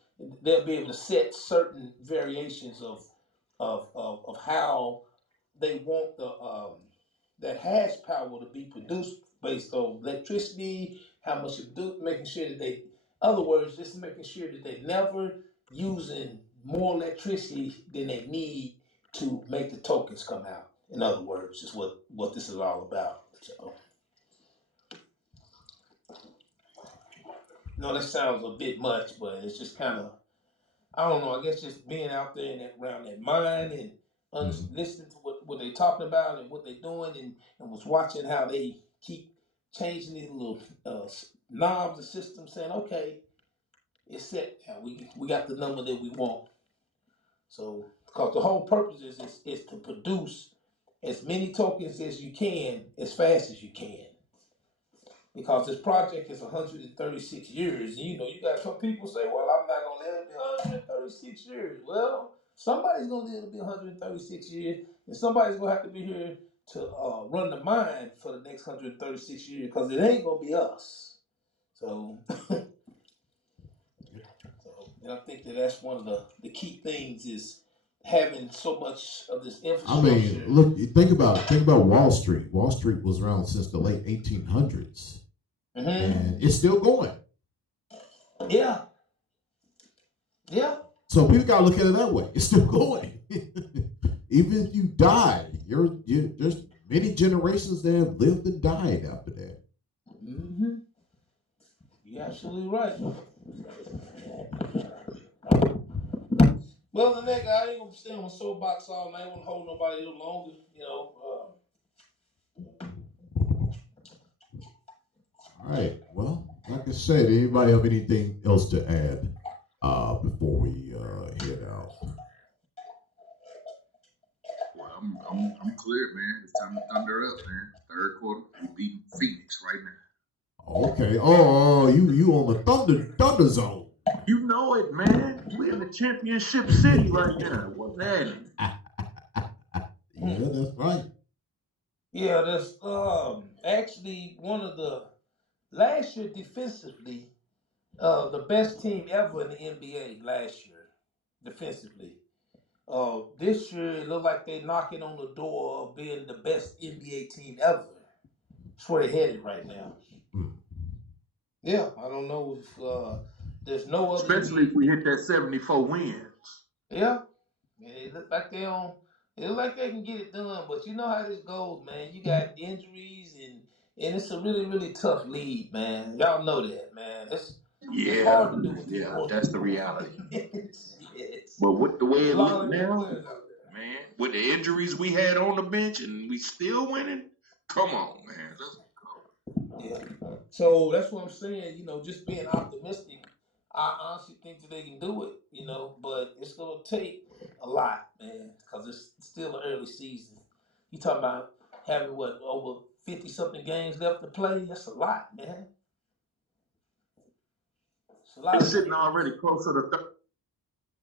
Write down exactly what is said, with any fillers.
they'll be able to set certain variations of of of, of how they want the um, that hash power to be produced based on electricity, how much to do, making sure that they, in other words, just making sure that they're never using more electricity than they need to make the tokens come out. In other words, is what, what this is all about. So, no, that sounds a bit much, but it's just kind of, I don't know, I guess just being out there in that, around that mine and mm-hmm. listening to what, what they're talking about and what they're doing, and, and was watching how they keep changing these little uh, knobs and systems, saying, okay, it's set now. We, we got the number that we want. So, because the whole purpose is, is, is to produce as many tokens as you can, as fast as you can. Because this project is one hundred thirty-six years. And, you know, you got some people say, well, I'm not going to live to be one hundred thirty-six years. Well, somebody's going to live to be one hundred thirty-six years, and somebody's going to have to be here to uh, run the mine for the next one hundred thirty-six years, because it ain't going to be us. So, so, and I think that that's one of the, the key things is having so much of this infrastructure. I mean, look, think about it. Think about Wall Street. Wall Street was around since the late eighteen hundreds. Mm-hmm. And it's still going. Yeah. Yeah. So people gotta look at it that way. It's still going. Even if you die, you're, you're there's many generations that have lived and died after that. Mm-hmm. You're absolutely right. Well, the next I ain't gonna stay on my soapbox all night. I won't hold nobody a little longer, you know. Uh, All right. Well, like I said, anybody have anything else to add uh, before we uh, head out? Well, I'm, I'm I'm clear, man. It's time to thunder up, man. Third quarter, we beating Phoenix right now. Okay. Oh, you you on the thunder thunder zone? You know it, man. We in the championship city right now. What's that? Yeah, that's right. Yeah, that's um actually one of the. Last year, defensively, uh, the best team ever in the N B A last year, defensively. Uh, this year, it looked like they're knocking on the door of being the best N B A team ever. That's where they're headed right now. Mm. Yeah, I don't know if uh, there's no other. Especially if we hit that seventy-four wins. Yeah, and it look like they on. It look like they can get it done, but you know how this goes, man. You got injuries and. And it's a really, really tough league, man. Y'all know that, man. It's, yeah, it's hard to do with yeah, that's the reality. It's, it's, but with the way it looks now, man, with the injuries we had on the bench and we still winning, come on, man. Let's go. Yeah. So that's what I'm saying. You know, just being optimistic. I honestly think that they can do it. You know, but it's gonna take a lot, man, because it's still an early season. You talking about having what over fifty something games left to play? That's a lot, man. It's a lot. It's sitting already close to the third.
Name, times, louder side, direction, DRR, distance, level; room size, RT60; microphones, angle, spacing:
voice 1, 0.2-3.0 3.6-4.9 5.6-6.7 7.4-9.1 9.4-12.8 13.2-15.3 15.7-18.7 19.1-20.6 20.9-23.8 24.9-25.0 25.5-25.6 26.1-26.3 26.7-30.1 30.9-33.9 34.3-37.3 37.6-38.7 39.0-39.2 39.7-41.2 41.5-43.1 44.1-46.4 47.5-47.9 48.1-50.5 51.0-54.1 55.1-62.3 62.6-64.8 65.1-66.3 66.7-71.1 71.8-72.6 74.2-77.6 78.0-80.5 81.3-81.6 83.8-83.9 85.7-86.5 87.9-88.1 88.4-88.8 90.5-90.8 100.1-100.8 102.1-105.6 105.9-111.5 112.6-112.9 114.0-114.2 114.6-114.7 115.4-115.9 116.6-116.8 119.4-119.6 121.0-122.4 122.8-123.0 123.4-123.8 124.4-124.9 125.1-125.7 126.5-127.0 128.5-128.6 129.1-129.2 130.7-131.5 132.9-133.0 134.1-134.3 135.0-135.2 135.5-135.9 137.5-137.6 138.2-138.3 140.2-140.5 142.1-145.1 145.7-147.3 148.0-150.8 151.4-152.1 152.9-158.0 158.8-159.9 161.6-163.2 163.7-164.7 166.9-167.2 167.8-168.9 169.4-173.6 174.0-177.5 178.1-179.7 180.0-181.6 182.2-183.4 189.7-193.2 193.7-200.3 200.9-201.4 201.7-202.8 203.1-205.7 208.3-208.7, left 2 dB, 15° left, 0 dB, 7.1 m, -31 dB
voice 2, 79.9-85.2 86.0-87.1 91.1-93.4 93.7-96.6 96.9-99.5 104.5-104.6 113.3-113.4 115.6-119.2 119.8-122.1 130.7-133.8 136.7-137.0 138.6-138.7 140.2-141.0 160.3-160.5, left 4 dB, 40° left, 3 dB, 1.5 m, -22 dB
voice 3, 124.7-129.9 134.3-135.3 135.6-138.5 164.3-166.6 177.8-180.3 181.6-187.2 187.7-188.7 189.0-189.2 208.5-210.0, right 2 dB, 35° right, 4 dB, 1.8 m, -27 dB
13.5 x 10.5 x 2.6 m, 0.32 s
wide cardioid pair, 145°, 38 cm